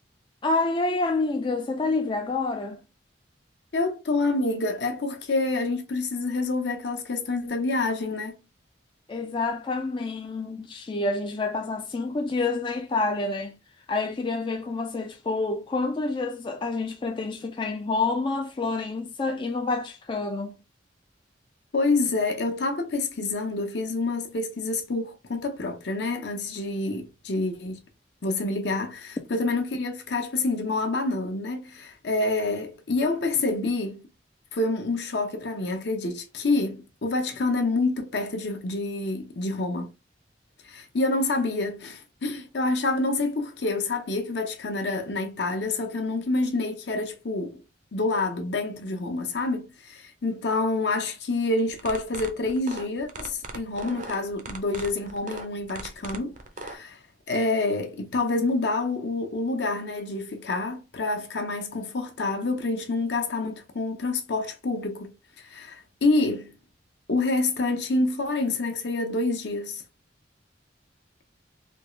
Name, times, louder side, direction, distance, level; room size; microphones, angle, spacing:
voice 1, 0.4-2.8 9.1-13.5 13.9-20.5, left 3 dB, 25° left, 0.3 m, -28 dB
voice 2, 3.7-8.4 21.7-27.8 28.2-34.0 34.5-39.9 40.7-47.6 47.9-57.0 57.3-66.5 67.1-69.8, left 2 dB, 65° left, 0.7 m, -27 dB
sound 1, 51.7-56.8, right 3 dB, 45° right, 0.6 m, -38 dB
3.4 x 2.4 x 3.0 m
head